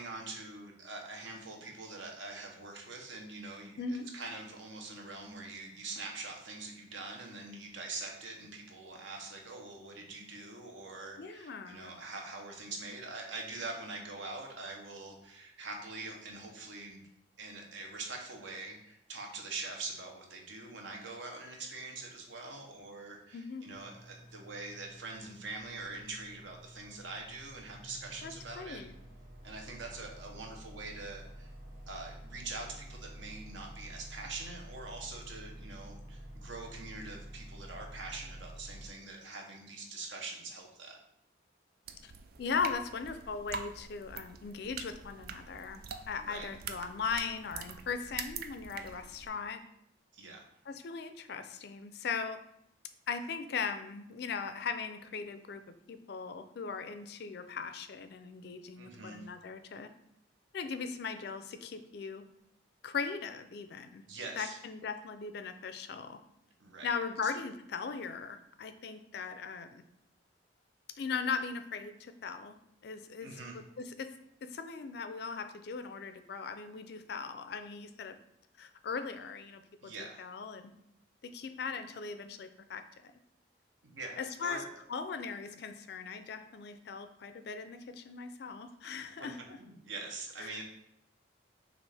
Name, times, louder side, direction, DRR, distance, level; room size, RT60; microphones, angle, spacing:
voice 1, 0.0-17.0 17.4-28.8 29.4-31.5 31.9-41.0 46.2-46.5 50.1-50.4 58.8-59.3 64.1-64.6 66.6-66.9 67.2-67.3 73.2-73.6 79.8-80.2 83.8-84.6 89.2-89.3 89.6-90.6, right 3 dB, 70° right, 1 dB, 0.9 m, -44 dB
voice 2, 3.8-4.1 11.2-11.9 23.3-23.7 28.2-28.9 42.0-42.1 42.4-49.6 50.7-52.4 53.1-55.6 55.9-59.9 60.5-62.2 62.8-64.0 64.4-66.2 66.8-69.8 71.0-72.6 72.8-73.4 73.8-74.1 74.4-78.2 78.6-80.7 81.2-83.1 84.2-84.6 84.9-89.6 90.4-90.6, left 5 dB, 55° left, 9 dB, 0.3 m, -39 dB
sound 1, 23.6-38.9, equal, 25° right, 1.8 m, -50 dB
sound 2, 41.9-49.3, right 6 dB, 50° right, 0.3 m, -45 dB
6.0 x 2.5 x 3.3 m, 0.75 s
head